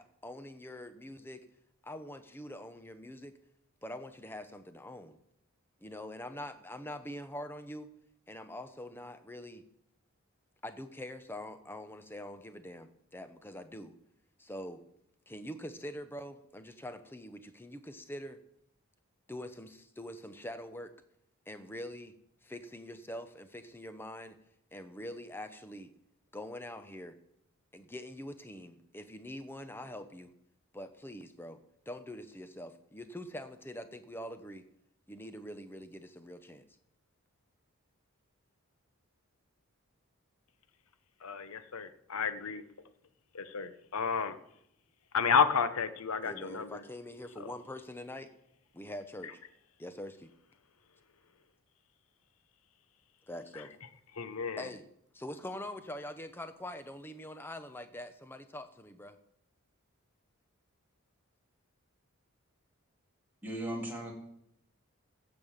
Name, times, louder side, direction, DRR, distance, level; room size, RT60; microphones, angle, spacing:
voice 1, 0.0-1.4 1.8-3.3 3.8-5.2 5.8-7.9 8.3-9.6 10.6-13.9 14.4-14.8 15.3-18.4 19.3-20.9 21.5-22.1 22.4-24.4 24.7-25.9 26.3-27.2 27.7-30.3 30.7-31.6 31.9-34.7 35.1-36.6 46.2-48.3 48.7-49.4 49.8-50.3 53.3-53.7 54.6-54.9 55.1-59.2, left 1 dB, 10° left, 9 dB, 0.7 m, -44 dB
voice 2, 41.2-42.6 43.3-44.4 45.1-46.8 47.4-47.5 54.2-54.6, left 6 dB, 75° left, 12 dB, 0.8 m, -31 dB
voice 3, 63.4-64.1, right 1 dB, 10° right, -1 dB, 2.4 m, -37 dB
15.5 x 5.2 x 7.2 m, 0.74 s
head